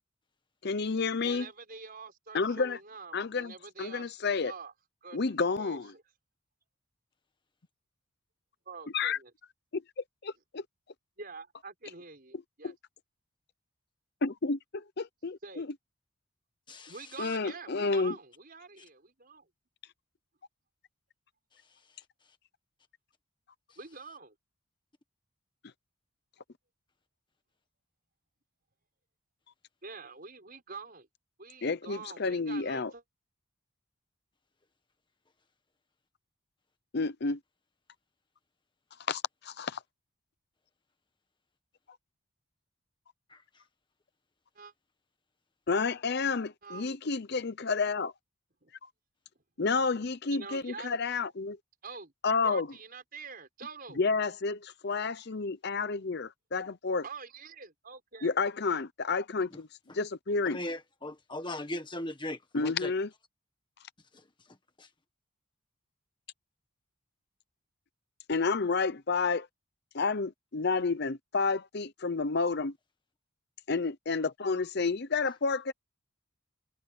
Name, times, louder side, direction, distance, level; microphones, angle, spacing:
voice 1, 0.6-1.5 2.3-2.8 3.1-4.5 5.1-5.9 8.9-9.2 9.7-9.8 10.2-10.6 12.6-12.7 14.2-15.7 17.2-18.2 31.6-32.9 36.9-37.4 39.1-39.8 45.7-48.1 49.6-51.6 52.2-52.7 54.0-57.0 58.2-59.7 59.9-60.6 62.5-63.1 68.3-69.5 69.9-72.7 73.7-75.7, left 4 dB, 50° left, 0.7 m, -30 dB
voice 2, 1.2-4.1 4.4-4.7 5.0-5.8 8.7-9.3 11.2-12.7 15.4-15.7 16.9-19.5 23.8-24.3 29.8-31.1 31.4-33.0 44.6-44.7 46.6-47.0 48.6-48.7 50.3-50.9 51.8-52.1 52.4-54.0 57.0-58.3, right 4 dB, 45° right, 5.5 m, -46 dB
voice 3, 16.7-17.4 43.3-43.4 59.9-60.0 60.5-62.9 64.1-64.2 64.8-64.9, left 1 dB, 20° left, 1.5 m, -39 dB
head